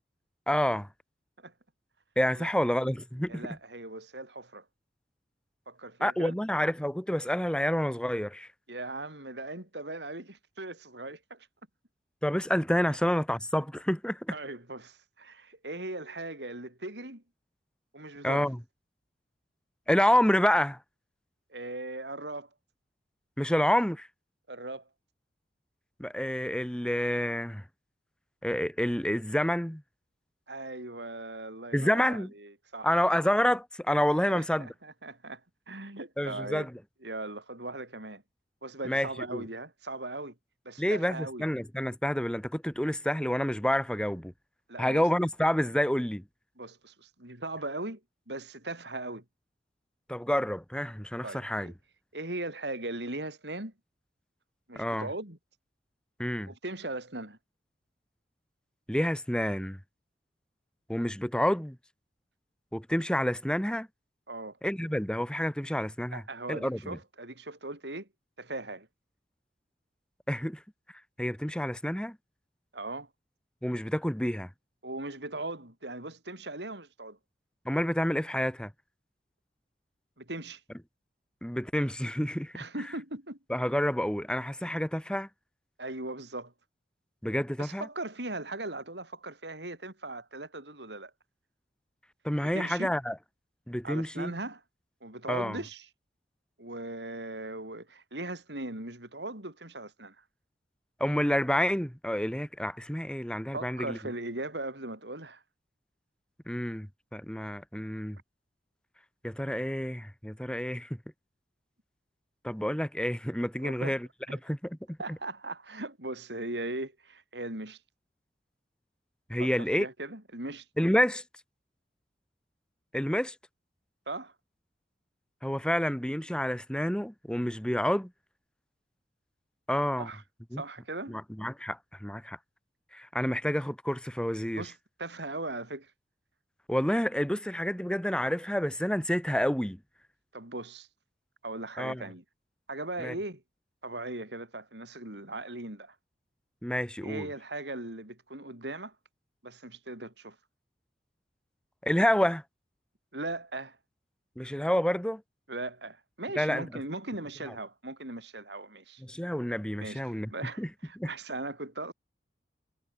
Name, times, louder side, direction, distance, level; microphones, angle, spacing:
voice 1, 0.5-0.9 2.2-3.5 6.0-8.5 12.2-14.3 18.2-18.6 19.9-20.8 23.4-24.1 26.0-27.6 28.4-29.8 31.7-32.3 32.8-34.7 36.2-36.7 38.9-39.4 40.8-44.3 44.8-46.2 50.1-51.7 54.8-55.1 56.2-56.5 58.9-59.8 60.9-61.8 62.7-63.9 64.6-66.2 66.5-67.0 70.3-70.6 71.2-72.2 73.6-74.5 77.7-78.7 81.4-82.5 83.5-85.3 87.2-87.9 92.2-93.2 93.7-94.3 95.3-95.6 101.0-104.0 106.5-108.2 109.2-110.9 112.4-115.2 119.3-119.9 120.8-121.2 122.9-123.3 125.4-128.1 129.7-130.1 130.5-130.6 131.1-132.4 132.9-134.6 136.7-139.8 141.8-142.0 143.0-143.2 146.6-147.3 151.8-152.4 154.4-155.2 156.4-156.6 159.1-160.3 160.6-160.7 161.0-161.1, equal, 5° left, 1.7 m, -28 dB
voice 2, 3.3-4.6 5.7-6.3 8.7-11.5 14.3-17.2 17.9-18.5 21.5-22.5 24.5-24.8 30.5-33.0 34.2-35.4 35.7-36.7 37.0-38.2 38.6-40.3 40.7-41.5 44.7-45.0 46.6-48.0 48.3-49.2 51.2-51.7 52.1-53.7 54.7-55.4 56.5-57.4 64.3-64.6 66.1-68.1 68.4-68.9 72.7-73.1 74.8-77.2 80.2-80.6 82.5-83.4 85.8-86.5 87.6-91.1 92.4-93.0 93.8-94.6 95.0-95.9 96.6-100.2 103.5-105.4 107.7-107.8 113.6-113.9 114.3-114.4 115.0-117.8 119.4-120.7 124.1-124.3 130.0-130.2 130.6-131.2 134.6-134.7 135.0-135.9 140.3-140.9 141.4-142.2 142.7-143.4 143.8-146.0 147.0-148.9 149.4-150.4 153.1-153.8 155.5-159.0 159.8-161.9, right 2 dB, 75° right, 7.4 m, -39 dB
head